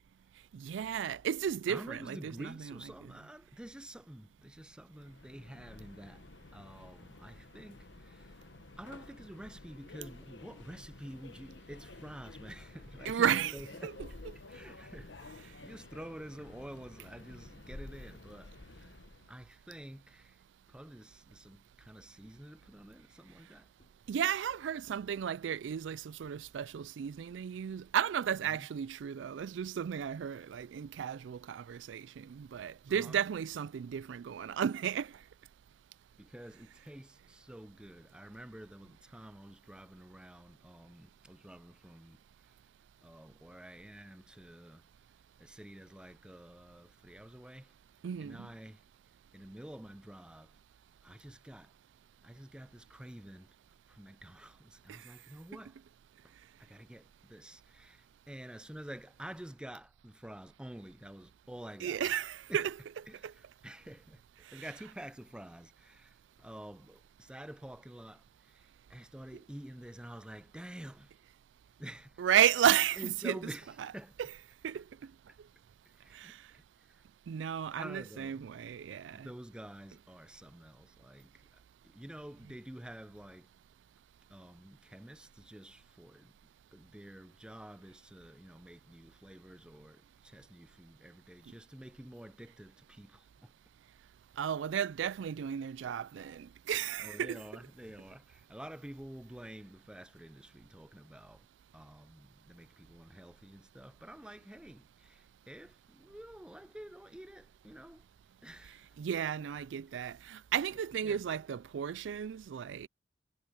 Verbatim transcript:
Yeah, it's just different. Like there's nothing like something. Uh, there's just something. There's just something they have in that. Um, I think. I don't think it's a recipe because what recipe would you? It's fries, man. Like, right. You just throw it in some oil and I just get it in. But I think probably there's, there's some kind of seasoning to put on it, something like that. Yeah, I have heard something like there is like some sort of special seasoning they use. I don't know if that's actually true though. That's just something I heard like in casual conversation. But there's uh-huh. definitely something different going on there. Because it tastes so good. I remember there was a time I was driving around. Um, I was driving from uh, where I am to a city that's like uh, three hours away, mm-hmm. and I, in the middle of my drive, I just got, I just got this craving from McDonald's. I was like, you know what? I gotta get this. And as soon as I, I just got the fries only. That was all I got. Yeah. I got two packs of fries. Um, side of the parking lot, and I started eating this, and I was like, "Damn!" Right? Like it's so hit the spot. No, I'm the same way. Yeah, those guys are something else. Like, you know, they do have like um, chemists just for their job is to you know make new flavors or test new food every day just to make it more addictive to people. Oh, well, they're definitely doing their job then. Oh, they are. They are. A lot of people will blame the fast food industry talking about um, they make people unhealthy and stuff. But I'm like, hey, if you don't like it, don't eat it, you know? Yeah, no, I get that. I think the thing yeah. is, like, the portions, like,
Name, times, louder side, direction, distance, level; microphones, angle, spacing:
voice 1, 0.5-2.5 13.1-13.5 13.8-13.9 24.1-35.1 48.0-48.5 54.9-55.0 61.8-62.7 63.2-63.3 64.5-64.6 72.2-73.4 74.6-74.8 76.1-76.4 77.3-79.3 94.4-97.4 109.0-112.9, right 9 dB, 85° right, 0.3 m, -33 dB
voice 2, 1.7-6.2 6.5-8.4 8.8-14.0 14.5-19.0 19.3-23.7 28.4-28.7 32.9-33.2 36.2-42.6 43.0-44.9 45.1-47.8 48.2-48.9 49.3-50.6 51.0-51.8 52.2-53.6 53.9-55.8 56.2-62.2 62.5-62.7 63.1-71.2 71.8-72.3 72.7-74.2 75.9-77.0 77.8-78.4 79.1-83.5 84.3-86.3 86.7-93.5 97.0-101.5 101.7-108.1 108.4-109.0 111.0-111.2, right 1 dB, 5° right, 0.4 m, -49 dB
Subway metro underground, 4.9-19.3, left 2 dB, 75° left, 1.0 m, -51 dB
sound 1, 19.9-20.2 20.6-21.4 22.6-23.1 23.8-24.7 25.0-26.9 27.1-27.6 29.6-29.7, left 1 dB, 40° left, 5.0 m, -74 dB
head